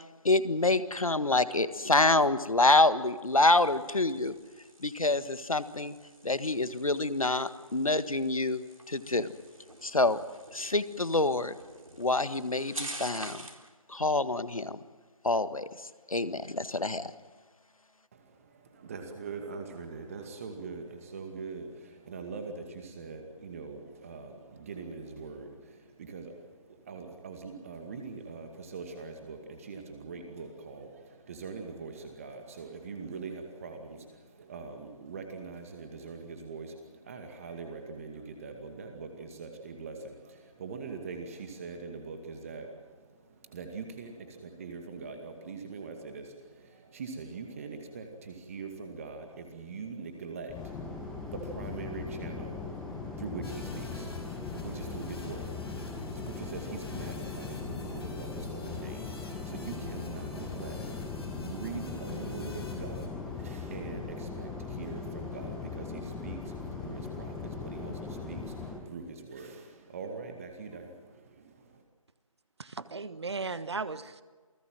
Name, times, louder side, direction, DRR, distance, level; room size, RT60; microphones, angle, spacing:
voice 1, 0.2-4.3 4.8-5.9 6.2-8.6 8.9-9.3 9.8-10.2 10.5-11.6 12.0-13.4 13.9-14.8 15.2-15.7 16.1-17.1, left 2 dB, 75° left, 13 dB, 1.6 m, -26 dB
sound 1, 3.0-13.7, right 2 dB, 70° right, 4.2 m, -48 dB
voice 2, 18.1-71.8, right 4 dB, 25° right, 5 dB, 2.3 m, -43 dB
sound 2, 50.5-68.7, left 4 dB, 10° left, 5.4 m, -39 dB
Road Trip, 53.4-63.1, left 2 dB, 45° left, 5.8 m, -46 dB
voice 3, 72.6-74.2, right 4 dB, 50° right, 14 dB, 1.4 m, -36 dB
28.0 x 19.5 x 7.7 m, 1.4 s
figure-of-eight pair, 155°, 18 cm